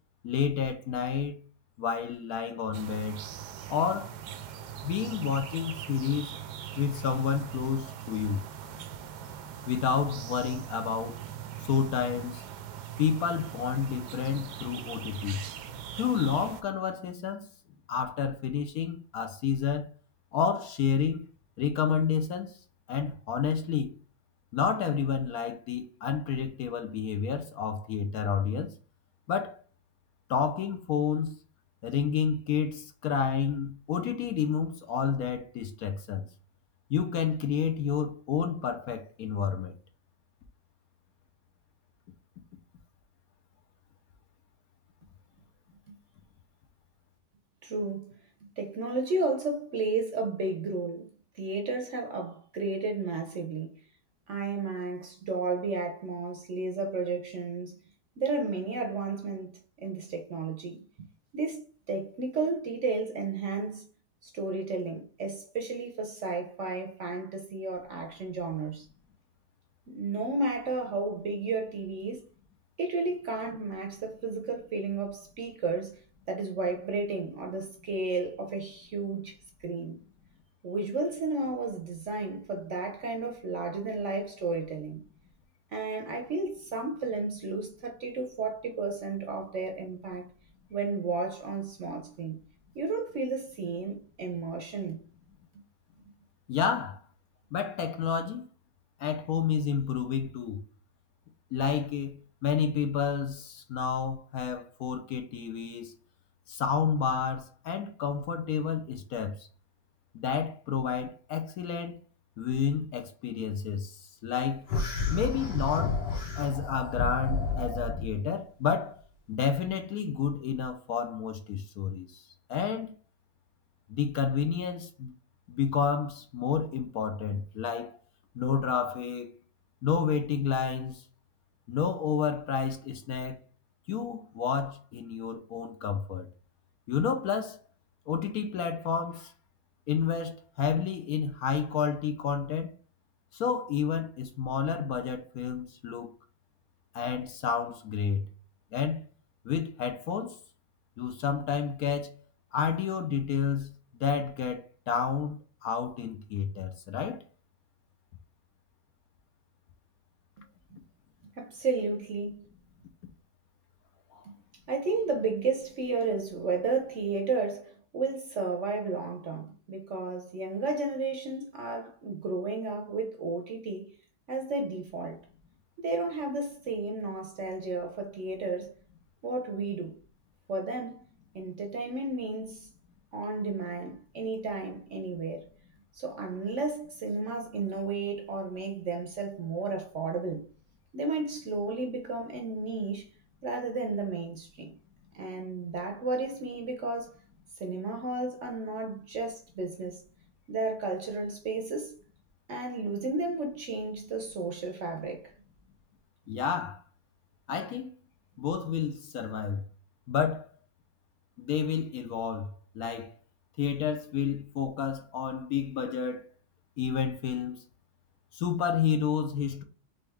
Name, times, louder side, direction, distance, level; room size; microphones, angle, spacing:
voice 1, 0.2-1.4 1.8-3.2 3.7-4.2 4.8-6.3 6.8-8.4 9.7-11.2 11.7-12.5 13.0-15.4 15.9-17.5 17.9-19.9 20.3-21.3 21.6-22.6 22.9-23.9 24.5-28.7 29.3-29.6 30.3-31.4 31.8-36.2 36.9-39.7 96.5-97.0 97.5-98.5 99.0-100.6 101.5-105.9 106.5-109.4 110.1-112.0 112.4-114.6 115.1-116.0 116.4-119.0 119.3-122.2 122.5-122.9 123.9-125.1 125.5-128.0 128.3-129.3 129.8-131.0 131.7-133.4 133.9-136.3 136.9-137.6 138.1-139.3 139.9-142.7 143.3-146.1 146.9-148.2 148.7-149.0 149.4-150.4 151.0-152.1 152.5-157.2 164.1-164.2 206.3-206.8 207.5-207.9 208.4-209.6 210.1-210.5 211.4-213.2 213.6-216.2 216.8-217.6 218.3-219.6, left 7 dB, 70° left, 1.0 m, -30 dB
sound 1, 2.7-16.6, right 9 dB, 75° right, 1.1 m, -41 dB
voice 2, 47.6-48.2 48.6-51.1 51.3-53.8 54.3-57.8 58.2-60.8 61.3-63.8 64.2-68.9 69.9-72.2 72.8-76.0 76.3-80.0 80.6-85.0 85.7-90.3 90.7-92.4 92.7-95.0 161.4-162.4 164.2-164.3 164.7-173.9 174.3-175.2 175.8-178.7 179.2-180.0 180.5-181.0 181.3-182.7 183.1-185.5 185.9-190.5 190.9-193.1 193.4-194.7 195.1-197.1 197.6-200.0 200.5-202.0 202.5-205.3, right 3 dB, 60° right, 0.9 m, -33 dB
sound 2, 114.7-118.1, left 4 dB, 85° left, 1.8 m, -31 dB
4.1 x 3.4 x 3.5 m
omnidirectional pair, 1.8 m